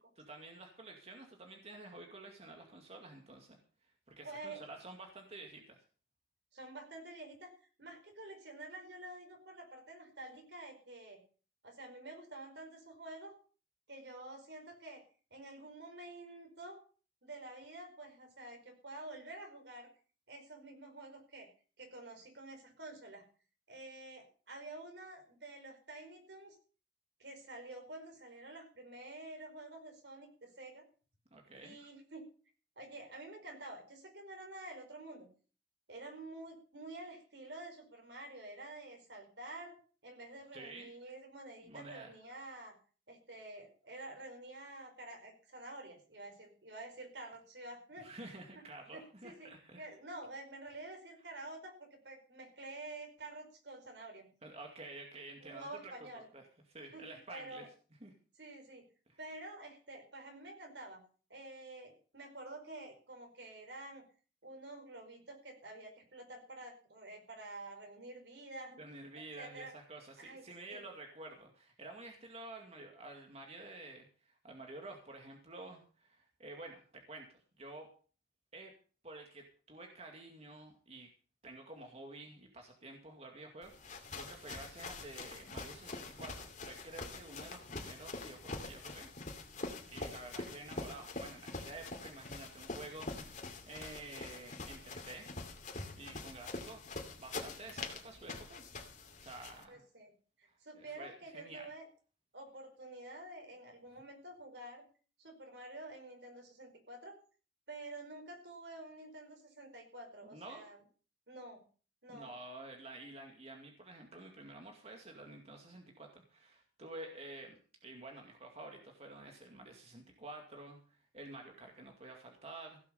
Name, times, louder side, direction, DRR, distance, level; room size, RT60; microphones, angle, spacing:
voice 1, 0.2-5.8 31.3-31.8 40.5-40.9 41.6-42.2 48.0-49.9 54.4-56.1 56.3-56.4 56.7-57.6 58.0-58.1 59.1-59.2 68.8-77.9 78.5-78.7 79.0-81.1 81.4-95.3 95.9-98.6 99.2-99.8 100.7-101.7 110.2-110.7 112.1-122.8, right 2 dB, 35° right, 2 dB, 2.3 m, -50 dB
voice 2, 4.2-4.7 6.5-7.5 7.8-11.2 11.6-13.3 13.9-15.0 15.3-16.8 17.2-19.9 20.3-21.5 21.8-23.2 23.7-26.6 27.2-30.8 31.5-32.2 32.7-35.3 35.9-39.7 40.0-42.8 43.1-48.1 48.5-48.6 48.9-49.5 49.8-54.2 55.4-56.3 56.9-57.0 57.3-57.7 58.4-58.8 59.2-61.0 61.3-64.0 64.4-68.8 69.1-69.7 70.2-70.8 99.7-100.1 100.4-101.9 102.3-104.8 105.2-107.1 107.7-110.8 111.3-111.6 112.0-112.3, right 2 dB, 75° right, 3 dB, 5.2 m, -49 dB
sound 1, 83.6-99.6, left 3 dB, 45° left, 2.7 m, -45 dB
16.5 x 7.6 x 7.0 m, 0.40 s
head